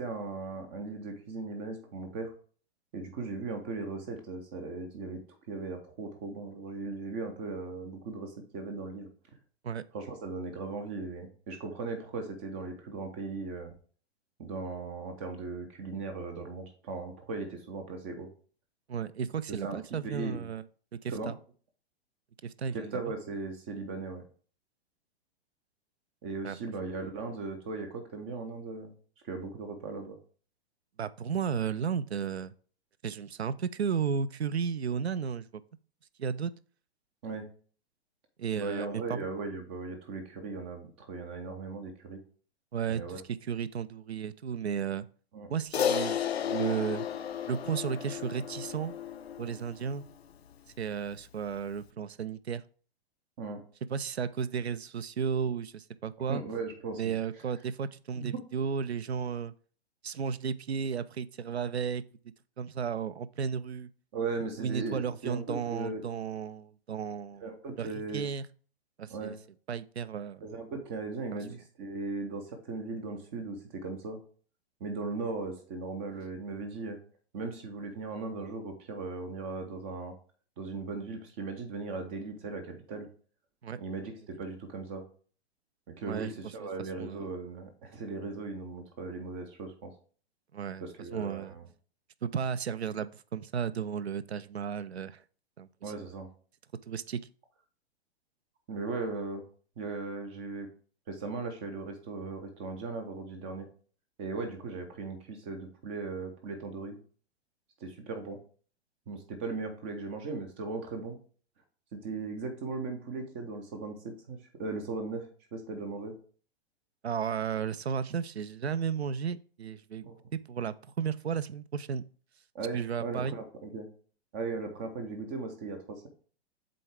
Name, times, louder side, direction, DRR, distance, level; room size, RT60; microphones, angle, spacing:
voice 1, 0.0-2.3 2.9-5.2 5.5-9.1 9.9-13.7 14.4-18.3 19.6-20.5 21.1-21.3 22.7-24.2 26.2-28.9 29.2-30.2 37.2-37.5 38.6-42.2 42.9-43.2 45.3-45.5 53.4-53.6 56.3-57.1 58.2-58.3 64.1-66.0 67.4-68.2 69.1-69.3 70.4-74.2 74.8-77.0 77.3-80.2 80.6-83.1 83.8-85.0 85.9-89.9 90.8-91.6 95.8-96.3 98.7-99.4 99.8-100.7 101.1-103.7 104.2-107.0 107.8-108.4 109.1-111.2 111.9-115.3 115.5-116.1 120.0-120.2 122.5-123.9 124.3-126.1, right 3 dB, 10° right, 5 dB, 0.3 m, -38 dB
voice 2, 18.9-20.6 21.0-21.3 22.4-23.1 26.4-26.6 31.0-32.5 33.0-35.4 36.2-36.5 38.4-39.3 42.7-43.0 43.3-45.1 45.5-47.1 47.5-48.9 49.4-50.0 50.8-52.6 53.9-56.4 57.0-59.5 60.0-62.0 62.6-63.9 64.6-67.5 67.8-68.5 69.0-69.4 69.7-70.4 83.6-83.8 86.0-86.3 86.6-86.7 87.0-87.2 90.5-90.8 91.1-91.5 92.2-95.2 95.6-95.7 96.9-97.2 117.0-122.0 122.7-123.4, right 7 dB, 80° right, 15 dB, 0.5 m, -34 dB
Crash cymbal, 45.7-50.3, left 9 dB, 70° left, 0.5 m, -33 dB
7.7 x 3.7 x 3.4 m, 0.42 s
figure-of-eight pair, 110°, 32 cm